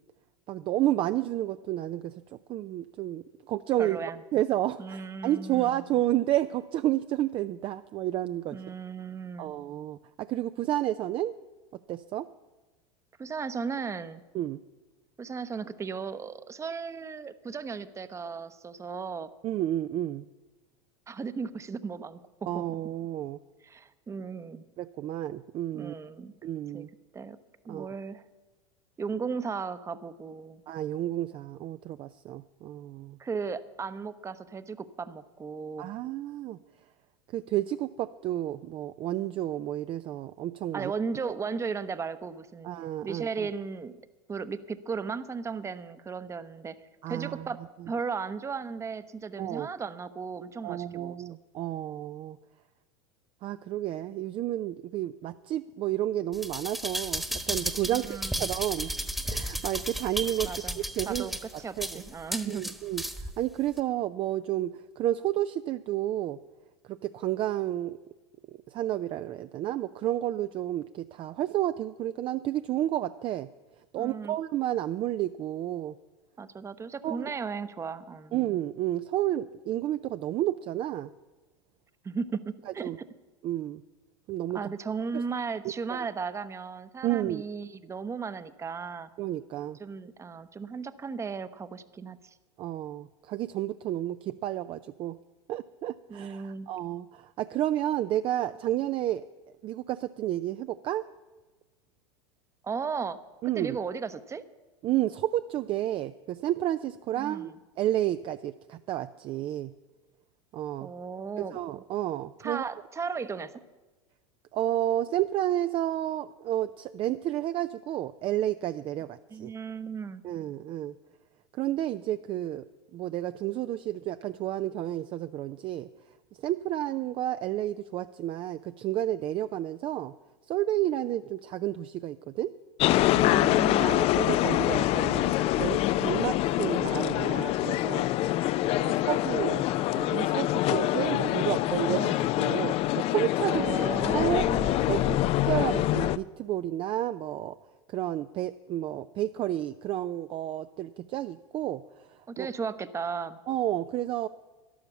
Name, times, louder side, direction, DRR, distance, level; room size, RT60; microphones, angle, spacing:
voice 1, 0.5-2.2 2.5-4.0 4.3-8.6 9.4-11.4 11.9-12.3 14.3-14.6 19.4-20.2 22.5-23.4 24.8-25.9 26.4-26.9 27.7-27.9 30.7-33.2 35.8-36.6 37.3-40.9 42.6-43.5 47.0-47.5 49.4-49.7 50.6-52.4 53.4-58.9 59.3-60.5 60.8-61.3 61.8-62.0 62.5-63.0 63.4-66.4 66.9-68.0 68.5-73.5 73.9-75.9 77.0-77.3 78.3-81.1 82.8-83.0 83.4-83.8 84.3-84.6 85.1-85.2 85.9-86.0 87.0-87.4 89.2-89.8 92.6-95.2 95.5-99.2 99.6-101.0 103.4-103.8 104.8-107.5 107.8-109.7 110.5-110.9 111.4-112.7 114.5-119.5 120.2-120.9 121.6-122.6 122.9-125.9 126.4-130.1 130.5-132.5 133.8-138.1 138.7-139.6 139.9-143.6 144.1-144.4 144.9-145.2 145.5-147.6 147.9-151.8 152.4-152.5 153.5-154.3, right 13 dB, 35° right, 11 dB, 0.4 m, -31 dB
voice 2, 3.8-4.2 4.8-5.8 8.5-9.5 13.2-14.2 15.2-19.3 21.1-22.6 23.6-24.6 25.7-26.3 26.7-26.8 27.1-27.4 27.7-28.3 29.0-30.6 33.2-35.9 40.7-42.7 43.0-44.0 44.3-46.8 47.1-47.6 47.9-51.1 57.9-58.4 60.4-60.8 61.1-61.3 61.6-62.8 73.9-74.4 76.4-78.4 82.0-83.1 84.5-89.1 89.8-92.4 96.1-96.7 102.6-103.2 103.6-104.4 107.1-107.5 110.8-111.6 112.4-113.6 119.3-120.2 133.1-134.0 143.5-145.0 152.3-153.4, right 5 dB, 20° right, 13 dB, 0.8 m, -36 dB
sound 1, 56.3-63.3 63.8-63.9, equal, ahead, 1.2 m, -34 dB
sound 2, 132.8-146.2, left 14 dB, 40° left, 0.4 m, -25 dB
12.0 x 11.5 x 7.2 m, 1.2 s
hypercardioid pair, 95°, 15 cm